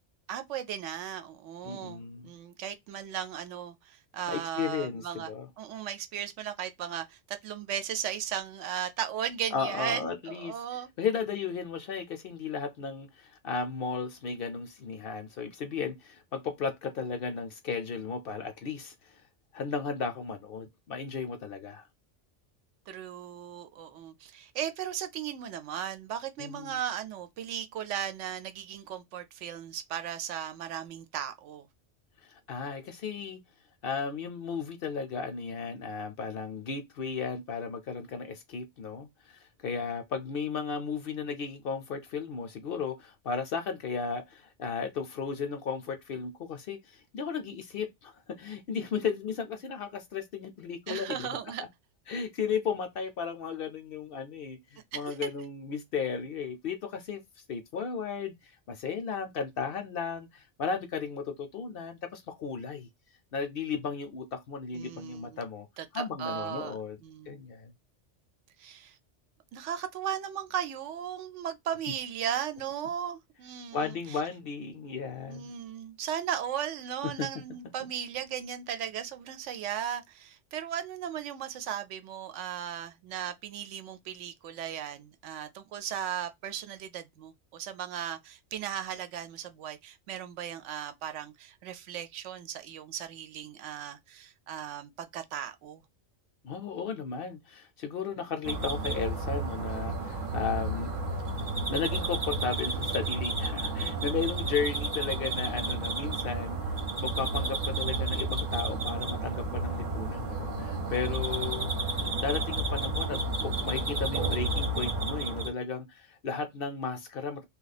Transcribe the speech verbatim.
Ah, puwede na, oo. Mm. Hmm, kahit man lang ano, ah, Ma-experience, 'di mga ba? mm, ma-experience mo lang kahit mga tatlong beses sa isang, ah, taon ganyan, Oo, at least. oo. Kasi dadayuhin mo siya, eh, kasi hindi lahat ng, ah, malls may gano'ng sinehan. So, ibig sabihin magpo-plot ka talaga ng schedule mo para at least handang-handa kang manood, ma-enjoy mo talaga. True, oo. Eh, pero sa tingin mo naman, bakit may Mm. mga ano, pelikula na nagiging comfort films para sa maraming tao? Ay, kasi, um, yung movie talaga ano 'yan, ah, parang gateway 'yan para magkaroon ka ng escape 'no. Kaya 'pag may mga movie na nagiging comfort film mo, siguro para sa'kin kaya, ah, itong Frozen yung comfort film ko kasi hindi ako nag-iisip. Hindi minsan minsan kasi nakaka-stress din yung pelikula, eh, 'di ba? Oo nga. Sino yung pumatay parang mga gano'n yung ano, eh, mga gano'ng misteryo, eh. Dito kasi straightforward, masaya lang, kantahan lang, marami ka ring matututunan tapos makulay. Nalilibang yung utak mo, nalilibang yung mata Hmm, mo habang totoo, nanonood, hmm. ganyan. Nakakatuwa naman kayong magpamilya 'no? Hmm. Bonding-bonding, 'yan. Hmm, sana all 'no, ng pamilya ganyan talaga, sobrang saya. Pero ano naman yung masasabi mo, ah, na pinili mong pelikula 'yan, ah, tungkol sa personalidad mo o sa mga pinahahalagahan mo sa buhay? Meron ba yang, ah, parang reflection sa iyong sariling, ah, um, pagkatao? Oo, oo naman. Siguro naka-relate ako kay Elsa 'no na, um, na naging komportable sa sarili niya, na merong journey talaga na ano na minsan magpapanggap ka talaga ng ibang tao para matanggap ka ng lipunan mo. Pero darating ang panahon at kung makikita mo yung breaking point mo, eh, na talagang lahat ng maskara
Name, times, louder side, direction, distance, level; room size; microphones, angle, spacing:
voice 1, 0.3-5.3 5.6-10.9 22.9-31.7 50.9-51.6 54.9-55.2 64.7-65.4 65.8-66.7 67.0-67.4 68.6-69.0 69.5-74.2 75.3-95.8, right 9 dB, 80° right, 0.9 m, -36 dB
voice 2, 1.6-2.3 4.3-5.5 9.5-19.2 19.5-21.9 26.4-26.8 32.2-33.4 33.8-51.4 52.1-57.2 57.5-62.9 63.3-65.7 65.9-67.0 67.3-67.7 73.7-75.5 77.0-77.3 96.4-100.9 101.7-106.6 107.0-111.7 112.2-113.2 113.6-117.5, left 5 dB, 60° left, 0.6 m, -35 dB
sound 1, 98.4-115.5, right 2 dB, 50° right, 0.9 m, -32 dB
2.9 x 2.2 x 4.0 m
omnidirectional pair, 1.2 m